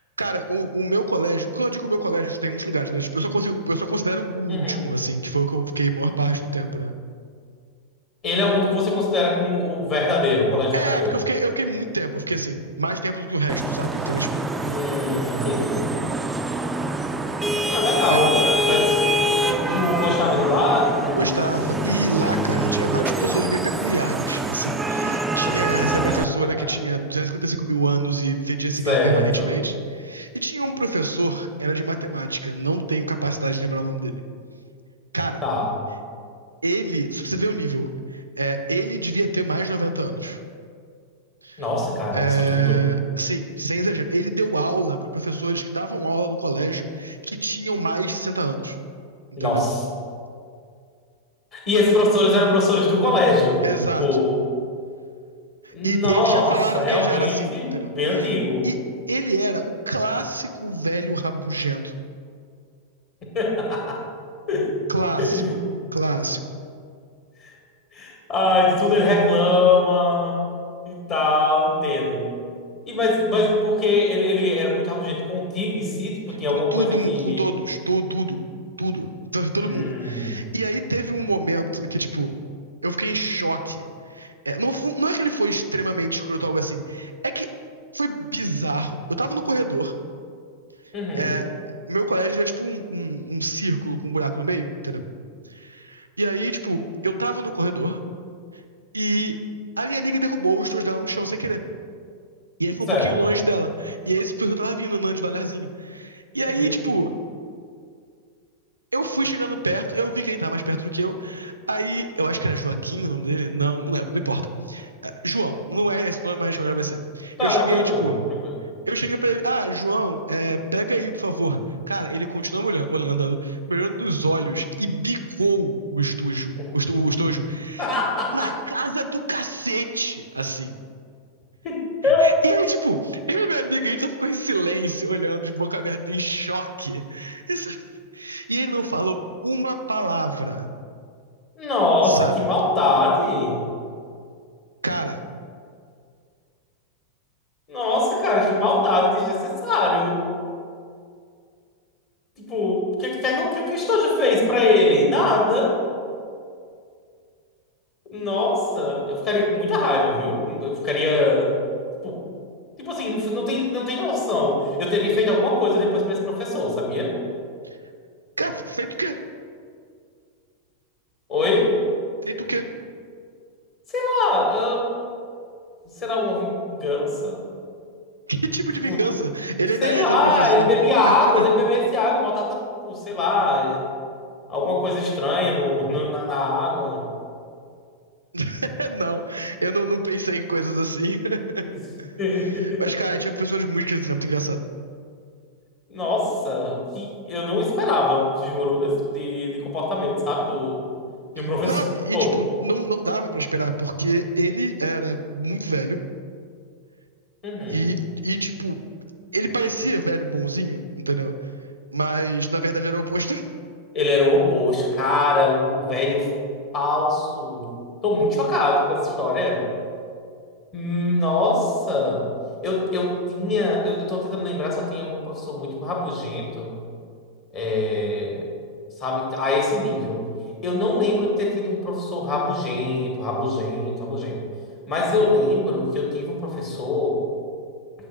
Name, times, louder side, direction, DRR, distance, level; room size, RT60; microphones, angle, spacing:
voice 1, 0.2-6.9 10.7-14.5 17.5-17.8 18.0-18.2 21.2-34.2 35.1-35.4 36.6-40.4 41.4-41.7 42.1-48.8 49.4-49.7 53.6-54.2 55.6-58.3 58.6-58.8 59.1-62.0 64.9-65.4 65.9-66.6 76.7-78.4 78.8-82.3 82.8-87.5 87.9-89.9 91.1-91.5 91.9-95.0 95.5-98.0 98.9-99.4 99.8-101.6 102.6-107.1 108.9-118.3 118.9-121.6 121.9-127.9 128.3-130.7 132.2-137.8 138.1-139.2 139.4-140.7 142.0-142.3 144.8-145.2 168.4-169.2 172.2-172.7 178.3-180.7 181.1-181.5 188.3-191.6 192.0-192.1 192.6-194.6 201.4-206.0 207.7-208.8 209.3-211.3 211.9-213.4, right 2 dB, 80° right, 8 dB, 0.4 m, -25 dB
voice 2, 4.5-4.8 8.2-11.2 14.6-15.9 17.7-21.6 25.4-25.6 25.9-26.7 28.9-29.6 35.4-35.7 41.6-42.8 49.4-49.8 51.5-53.7 54.0-54.4 55.7-58.7 63.3-64.0 64.5-64.7 65.2-65.6 67.4-67.5 67.9-70.4 70.9-72.3 72.9-77.5 79.6-80.4 90.9-91.4 102.9-103.3 106.5-106.8 117.4-118.5 126.6-126.7 127.8-128.5 131.6-132.3 141.6-143.6 147.7-150.2 152.4-155.7 158.1-161.5 162.0-162.2 162.8-167.1 171.3-171.7 173.9-174.9 176.0-177.4 178.9-179.0 179.8-183.8 184.5-187.0 191.7-191.8 192.2-192.8 195.9-200.9 201.4-201.8 202.1-202.4 207.4-207.8 213.9-216.3 216.7-217.7 218.0-219.7 220.7-222.2 222.6-226.7 227.5-228.4 229.0-230.2 230.6-234.4 234.9-237.2, left 2 dB, 35° left, -2 dB, 2.0 m, -22 dB
Vehicle horn car horn honking / Traffic noise roadway noise, 13.5-26.2, right 1 dB, 10° right, 0.3 m, -25 dB
8.3 x 3.5 x 6.1 m, 2.2 s
figure-of-eight pair, 90°, 0 cm